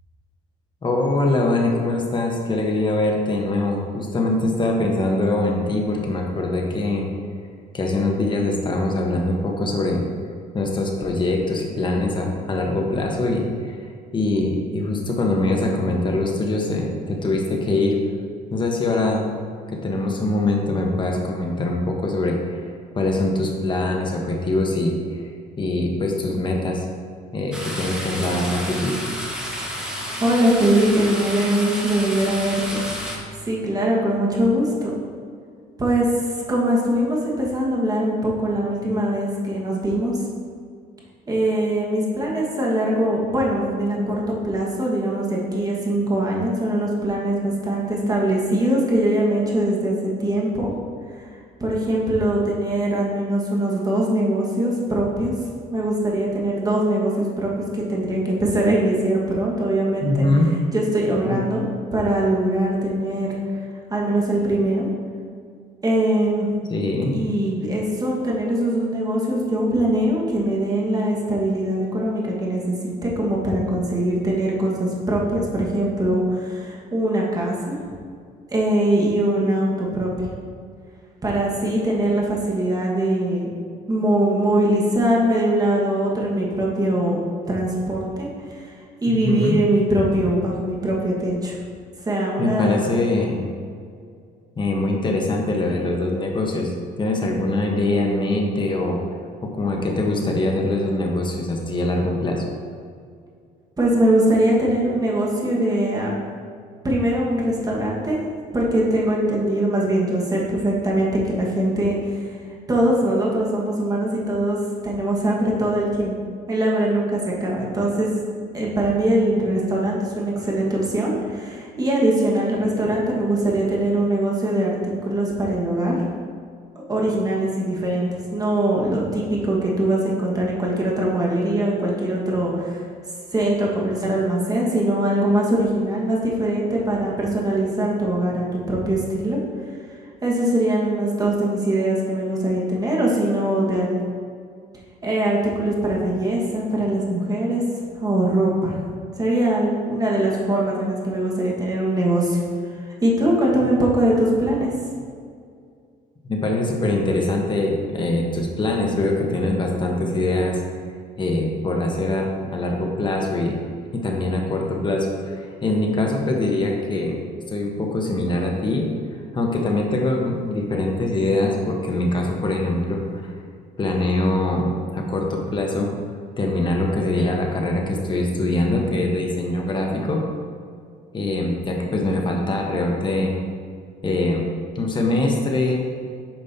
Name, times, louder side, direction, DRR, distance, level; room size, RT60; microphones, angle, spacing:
voice 1, 0.8-7.1 7.7-10.0 10.5-13.8 14.1-18.0 18.5-19.3 19.7-22.7 22.9-25.2 25.6-26.9 27.3-29.0 60.0-60.5 61.3-61.4 66.7-67.2 89.1-89.6 92.4-93.5 94.6-99.0 99.5-102.4 156.2-160.6 161.2-163.6 163.9-167.2 167.5-168.9 169.3-173.2 173.8-175.9 176.4-180.2 181.1-183.4 184.0-184.5 184.7-185.8, left 2 dB, 25° left, 1 dB, 1.2 m, -23 dB
sound 1, 27.5-33.1, equal, 5° right, 1.5 m, -30 dB
voice 2, 30.2-33.1 33.4-34.9 35.8-36.1 36.5-40.2 41.3-50.7 51.6-55.3 55.7-60.2 60.7-61.6 61.9-63.3 63.9-64.9 65.8-66.5 67.1-77.8 78.5-80.1 81.2-83.5 83.9-87.2 87.5-88.7 89.0-91.6 92.0-92.9 103.8-106.1 106.8-108.2 108.5-112.2 112.7-114.6 114.8-116.1 116.5-118.1 118.5-126.0 126.7-132.8 133.3-139.4 140.2-144.0 145.0-147.6 148.0-148.8 149.2-152.4 153.0-154.7, right 1 dB, 20° right, -3 dB, 1.6 m, -22 dB
8.9 x 5.4 x 2.8 m, 2.2 s
cardioid pair, 110°, 17 cm